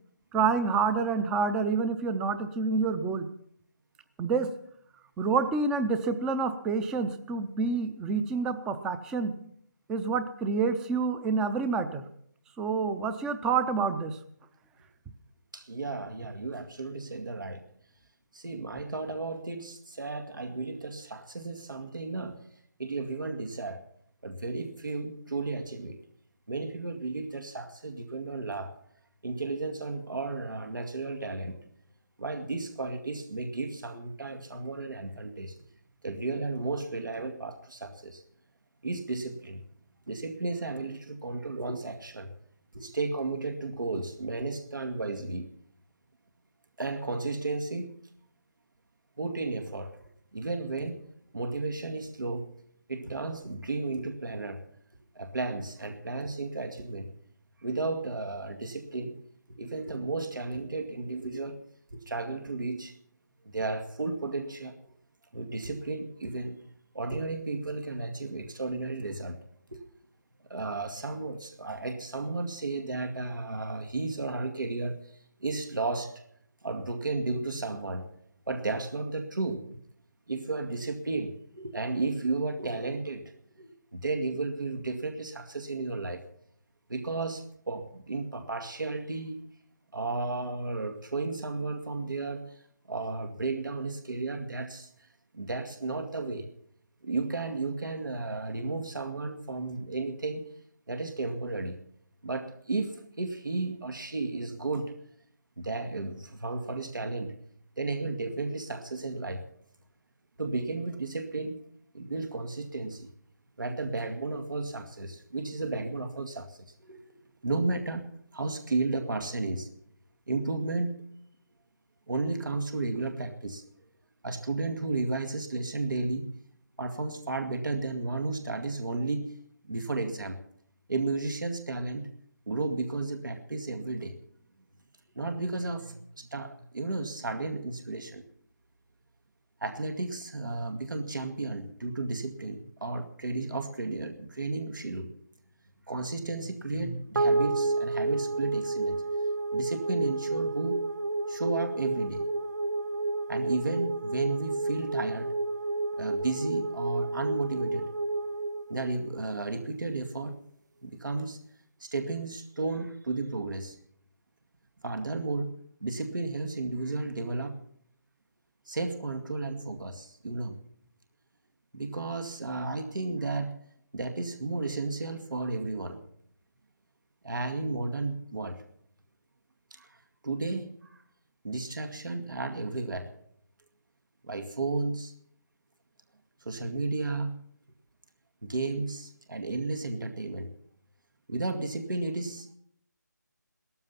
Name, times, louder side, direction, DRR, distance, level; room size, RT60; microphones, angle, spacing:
voice 1, 0.3-3.3 4.2-4.5 5.2-9.4 9.9-12.0 12.6-14.2, right 4 dB, 5° right, 11 dB, 0.5 m, -28 dB
voice 2, 15.5-17.7 18.3-22.4 22.8-23.8 24.2-26.0 26.5-28.7 29.2-31.6 32.2-35.6 36.0-38.2 38.8-39.6 40.1-42.3 42.7-45.5 46.8-47.9 49.2-51.1 51.3-52.5 52.9-54.6 55.2-57.1 57.6-59.2 59.5-61.6 61.9-62.9 63.5-64.8 65.3-66.7 66.9-69.4 69.7-69.8 70.5-75.1 75.4-76.1 76.6-78.1 78.5-79.7 80.3-86.2 86.9-89.4 89.9-92.6 92.9-94.9 95.3-96.5 97.0-100.5 100.9-101.8 102.2-105.0 105.6-107.3 107.8-109.4 110.4-111.6 111.9-113.1 113.6-117.1 117.4-119.7 120.3-121.0 122.1-123.6 124.2-126.4 126.8-129.3 129.7-130.4 130.9-132.1 132.5-134.2 135.2-138.2 139.6-145.2 145.9-149.0 149.5-150.8 151.3-152.2 153.3-155.3 156.0-157.9 158.7-160.4 160.8-161.4 161.8-163.8 164.8-165.5 165.8-167.6 168.7-170.6 171.7-173.6 173.9-176.0 177.2-178.6 179.7-180.0 180.2-181.0 181.4-183.1 184.2-185.1 186.4-187.4 188.4-190.5 191.3-192.5, right 3 dB, 85° right, 5 dB, 2.2 m, -33 dB
sound 1, 147.1-159.7, right 2 dB, 65° right, 1.5 m, -30 dB
17.5 x 14.5 x 5.7 m, 0.67 s
figure-of-eight pair, 160°, 10 cm